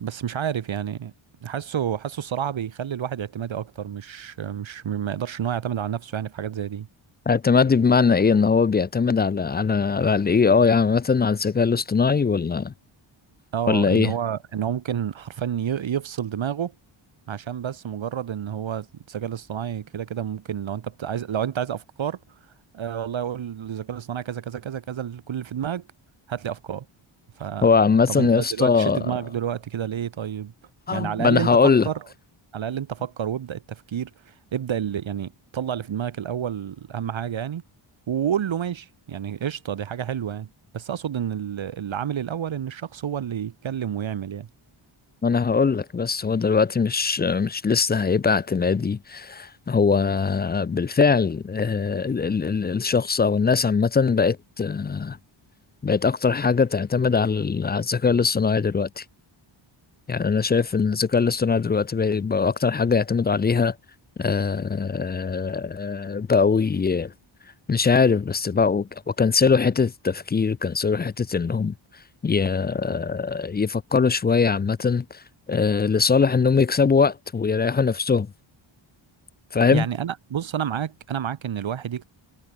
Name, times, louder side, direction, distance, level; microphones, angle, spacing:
voice 1, 0.0-1.1 1.4-6.9 13.5-16.7 17.3-22.2 22.7-25.8 26.3-26.8 27.4-27.7 28.1-30.5 30.9-31.5 31.8-32.0 32.5-37.6 38.1-40.5 40.7-44.5 79.7-82.0, right 9 dB, 65° right, 1.5 m, -29 dB
voice 2, 7.3-12.7 13.7-14.1 27.6-29.1 30.9-31.9 45.2-55.2 55.8-59.0 60.1-63.8 64.2-67.1 67.7-71.7 72.2-75.2 75.5-78.3 79.5-79.9, left 5 dB, 25° left, 0.3 m, -21 dB
wide cardioid pair, 135°, 50 cm